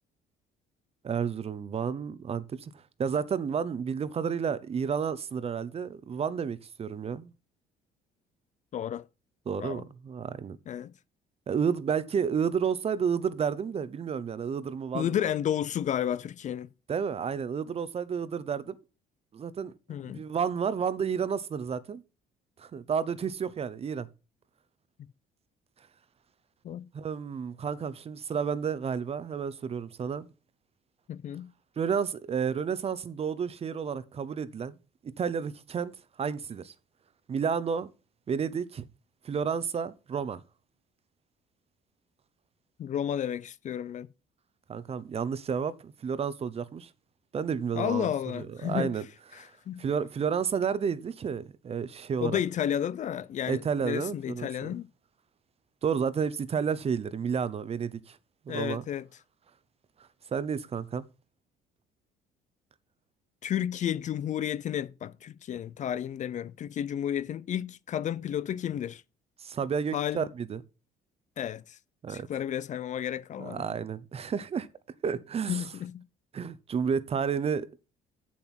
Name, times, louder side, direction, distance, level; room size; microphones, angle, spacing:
voice 1, 1.0-2.7 3.0-7.3 9.5-10.6 11.5-15.3 16.9-18.7 19.3-19.7 20.0-22.0 22.6-24.1 26.9-30.3 31.8-34.7 35.0-35.9 36.2-36.7 37.3-37.9 38.3-38.8 39.2-40.4 44.7-46.9 47.3-49.0 49.3-49.5 49.8-52.4 53.5-54.7 55.8-58.2 58.5-58.8 60.3-61.0 69.4-70.6 72.0-72.3 73.4-74.7 75.0-75.7 76.3-77.7, right 6 dB, 35° right, 0.8 m, -31 dB
voice 2, 8.7-9.1 9.6-9.8 10.7-10.9 14.9-16.7 19.9-20.2 26.6-26.9 31.1-31.5 42.8-44.1 47.7-48.9 49.3-49.8 52.2-54.9 58.5-59.1 63.4-69.0 69.9-70.3 71.4-71.8 72.1-73.6 75.5-76.0, left 10 dB, 45° left, 0.5 m, -32 dB
7.8 x 7.2 x 6.3 m
cardioid pair, 110°, 17 cm